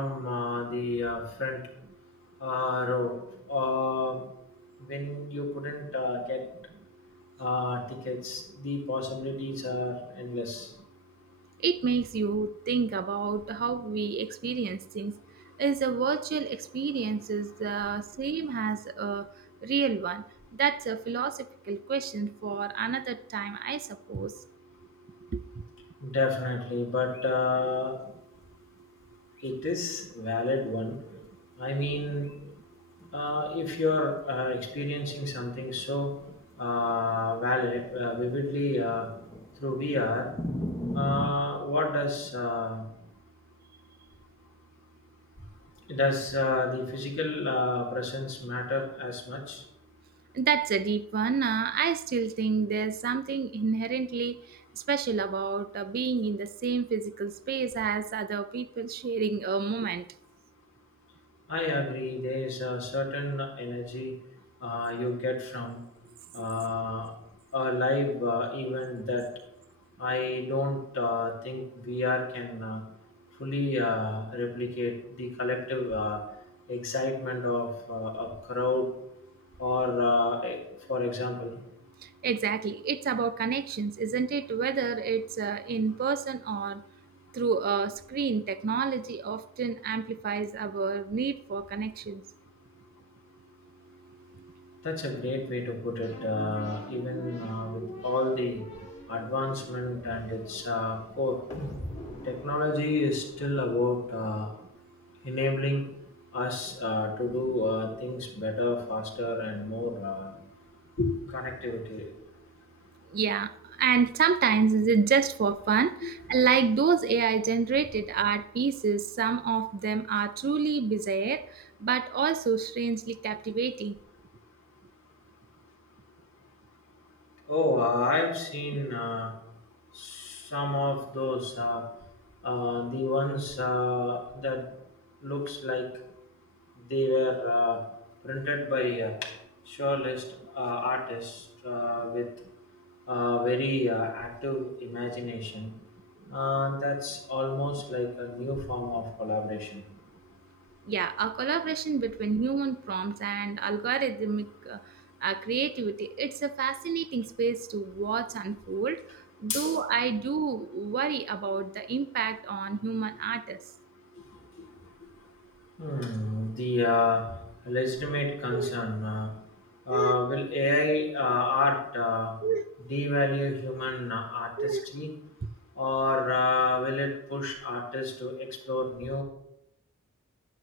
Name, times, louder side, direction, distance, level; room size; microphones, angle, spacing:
voice 1, 0.0-1.6 2.4-3.2 3.5-4.2 4.8-6.4 7.4-10.7 26.0-27.9 29.4-31.0 31.6-32.3 33.1-36.1 36.6-39.1 39.6-40.3 40.9-42.8 45.9-49.6 61.5-64.1 64.6-65.8 66.3-67.1 67.5-69.2 70.0-72.8 73.4-76.2 76.7-78.9 79.6-80.6 80.9-81.6 94.8-98.6 99.1-101.4 102.2-104.5 105.2-105.8 106.3-110.3 111.0-112.1 127.5-129.3 129.9-131.8 132.4-134.7 135.2-135.8 136.9-137.8 138.2-139.3 139.7-142.3 143.1-145.7 146.3-149.8 159.5-159.7 165.8-167.2 167.6-169.3 169.9-172.3 172.9-175.1 175.8-179.2, left 2 dB, 65° left, 2.5 m, -29 dB
voice 2, 11.6-15.1 15.6-19.3 19.6-20.2 20.6-23.8 24.1-24.3 25.3-25.4 32.4-32.5 50.3-54.4 54.9-60.0 82.2-86.8 87.3-92.2 96.5-97.0 97.3-97.7 100.1-100.2 113.1-113.5 113.8-121.5 121.8-124.0 150.9-154.8 155.2-159.0 159.4-163.6 168.5-168.7 169.9-170.2 172.4-172.6 174.6-174.8, right 6 dB, 45° right, 0.4 m, -29 dB
sound 1, 27.1-27.3 28.8-28.9 29.4-29.5 32.2-32.4 33.0-33.6 34.0-34.1 34.6-34.9 35.2-35.4 35.7-35.8 36.0-41.3, equal, 15° left, 0.9 m, -38 dB
sound 2, 96.0-103.5, equal, 35° left, 2.3 m, -43 dB
11.0 x 11.0 x 3.2 m
head